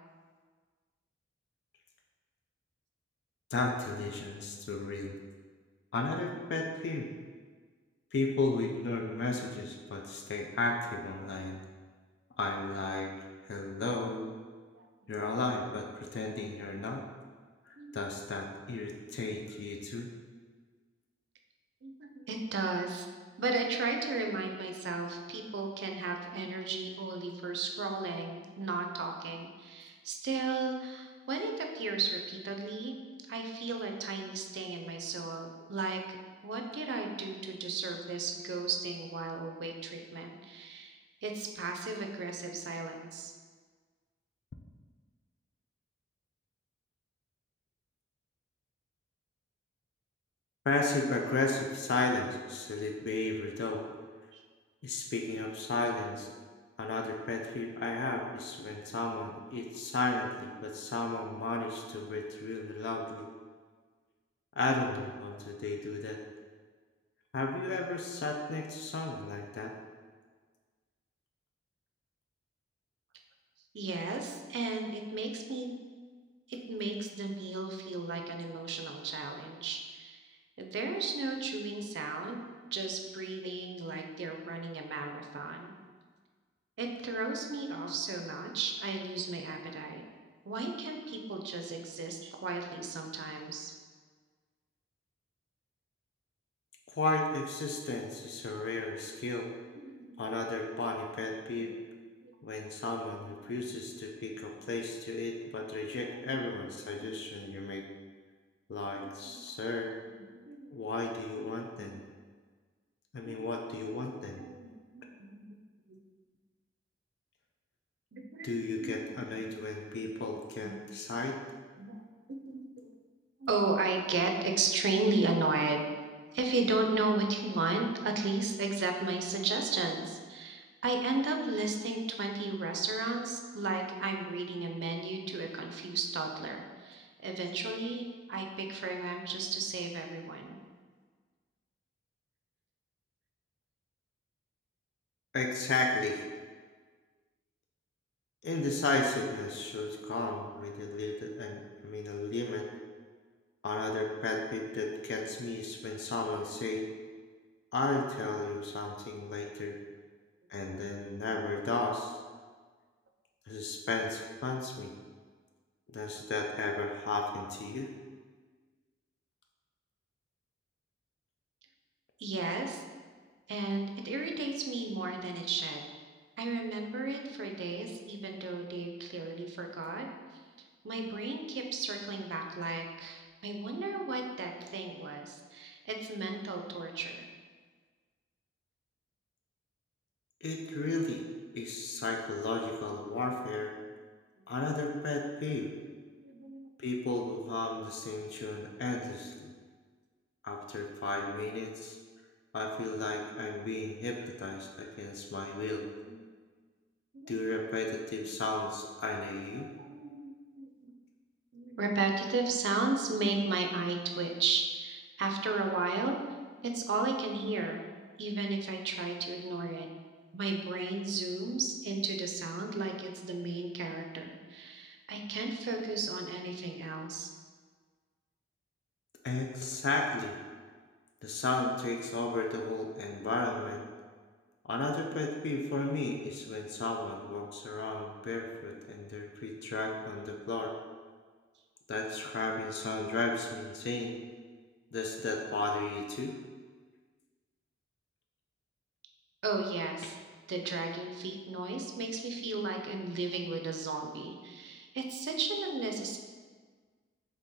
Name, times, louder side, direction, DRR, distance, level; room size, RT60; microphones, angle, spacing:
voice 1, 3.5-5.2 5.9-7.1 8.1-11.6 12.4-13.1 13.4-14.3 15.1-17.0 17.7-20.1 50.7-53.9 54.8-56.3 56.8-63.3 64.6-66.2 67.3-69.7 96.9-99.5 100.2-101.7 102.4-107.9 108.7-109.9 110.7-112.0 113.1-114.4 118.4-121.4 145.3-146.2 148.4-152.7 153.6-156.9 157.7-159.8 160.5-162.2 163.5-164.9 165.9-167.9 190.4-191.2 191.5-193.7 194.5-195.7 196.8-199.5 200.4-202.0 202.5-205.9 207.3-209.7 229.2-230.4 231.2-233.9 234.6-240.7 241.9-244.2 244.9-246.4, left 3 dB, 65° left, 3 dB, 0.4 m, -34 dB
voice 2, 21.8-23.1 23.4-33.0 33.3-36.0 36.4-43.3 54.3-54.4 73.7-75.7 76.5-80.2 80.6-82.4 82.7-85.7 86.8-90.0 90.5-93.7 99.8-100.2 102.2-102.6 106.1-106.3 107.0-107.2 109.0-109.5 110.1-110.7 111.7-111.9 113.2-113.4 114.4-114.7 114.9-115.4 115.9-116.0 118.1-119.3 120.2-120.3 120.6-120.9 121.8-122.0 122.3-122.9 123.4-125.8 126.3-140.6 172.2-172.8 173.5-175.8 176.4-180.1 180.8-187.3 195.8-195.9 196.2-196.7 203.1-203.2 206.0-206.2 207.1-207.3 209.5-210.9 211.5-216.2 216.6-217.8 218.2-219.9 220.3-227.3 249.4-250.2 250.5-256.2, right 3 dB, 70° right, 4 dB, 0.4 m, -35 dB
4.0 x 3.3 x 3.7 m, 1.5 s
head